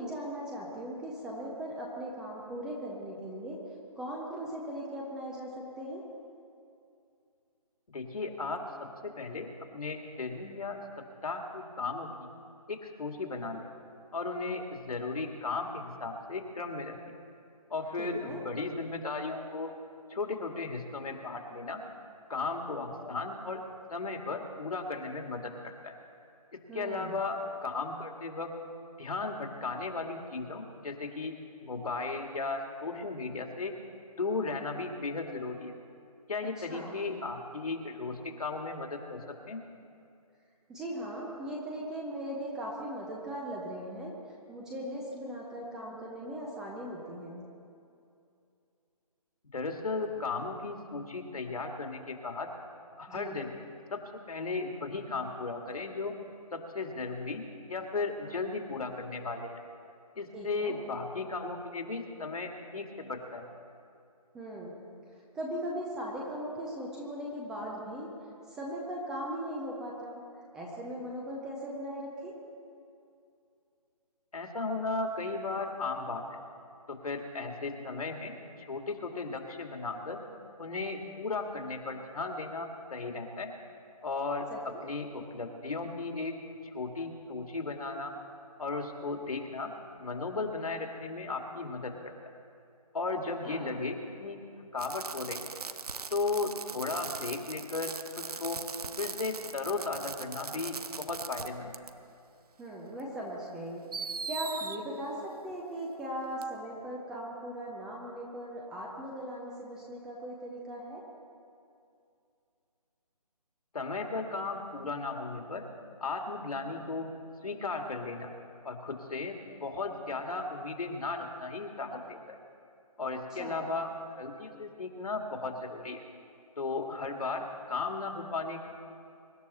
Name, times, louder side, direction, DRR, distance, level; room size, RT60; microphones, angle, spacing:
voice 1, 0.0-3.6 4.0-6.0 18.0-18.4 26.7-27.2 36.7-36.9 40.7-44.1 44.5-47.4 53.1-53.5 60.3-60.8 64.3-64.8 65.3-68.1 68.5-70.2 70.5-72.3 84.5-84.9 93.4-93.7 102.6-105.2 105.4-111.0 123.4-123.7, equal, 5° right, -3 dB, 0.5 m, -39 dB
voice 2, 7.9-8.6 9.0-10.8 11.2-12.3 12.7-13.7 14.1-17.0 17.7-19.7 20.1-21.8 22.3-23.6 23.9-25.5 25.8-25.9 26.7-28.5 29.0-31.3 31.6-33.7 34.2-35.7 36.3-39.6 49.5-52.5 53.0-53.5 53.9-54.0 54.3-56.1 56.5-57.4 57.7-59.5 60.2-63.5 74.3-76.2 76.9-80.2 80.6-83.5 84.0-86.3 86.7-88.1 88.6-89.7 90.0-92.1 92.9-94.4 94.7-95.5 96.1-98.6 99.0-101.7 113.7-115.6 116.0-117.1 117.4-118.3 118.6-122.4 123.0-123.9 124.2-126.0 126.6-128.7, left 3 dB, 65° left, 3 dB, 2.2 m, -35 dB
Fireworks, 94.8-101.5 101.7-101.9 103.0-103.1 103.9-104.8 106.4-106.5, right 5 dB, 75° right, 0.9 m, -40 dB
24.0 x 12.0 x 4.2 m, 2.5 s
figure-of-eight pair, 160°, 20 cm